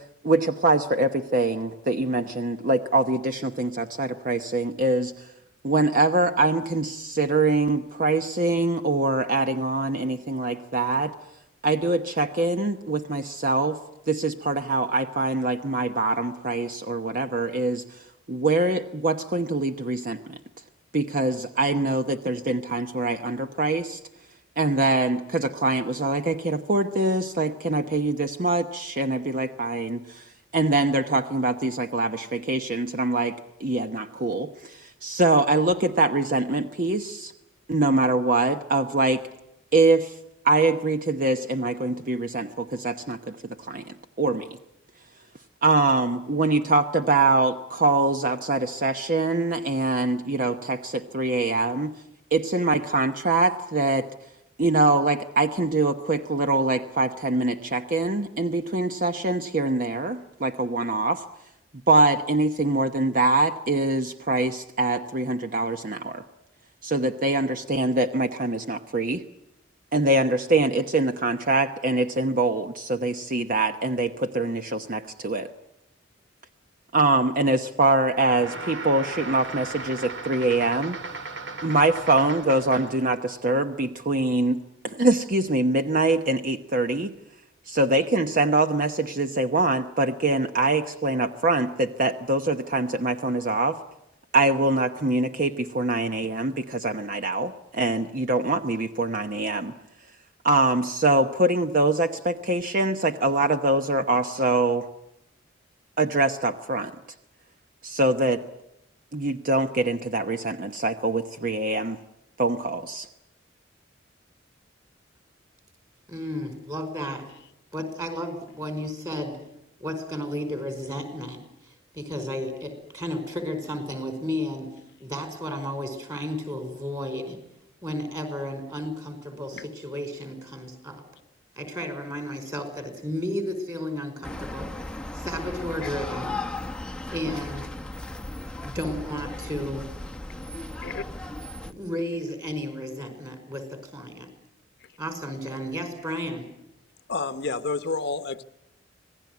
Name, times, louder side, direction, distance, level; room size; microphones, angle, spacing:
voice 1, 0.2-5.3 5.6-11.1 11.6-13.8 14.1-18.0 18.3-20.4 20.9-24.0 24.6-37.3 37.7-39.2 39.7-40.2 40.4-44.5 45.6-52.0 52.3-54.1 54.6-61.2 61.9-66.2 66.8-69.2 69.9-75.5 76.9-81.0 81.6-87.1 87.7-93.8 94.3-99.7 100.4-104.9 106.0-106.9 107.8-108.4 109.1-112.0 112.4-113.1, right 2 dB, 45° right, 1.0 m, -24 dB
sound 1, 78.1-83.1, right 3 dB, 75° right, 3.0 m, -36 dB
voice 2, 116.1-117.2 117.7-119.4 119.8-124.7 125.0-127.4 127.8-131.0 131.6-134.7 135.1-136.4 137.1-137.7 138.6-139.9 141.6-144.3 145.0-146.5, left 1 dB, 20° right, 5.1 m, -33 dB
sound 2, 134.2-141.7, left 2 dB, 5° left, 0.8 m, -36 dB
voice 3, 147.1-148.4, left 4 dB, 60° left, 0.9 m, -29 dB
26.5 x 18.5 x 9.4 m
head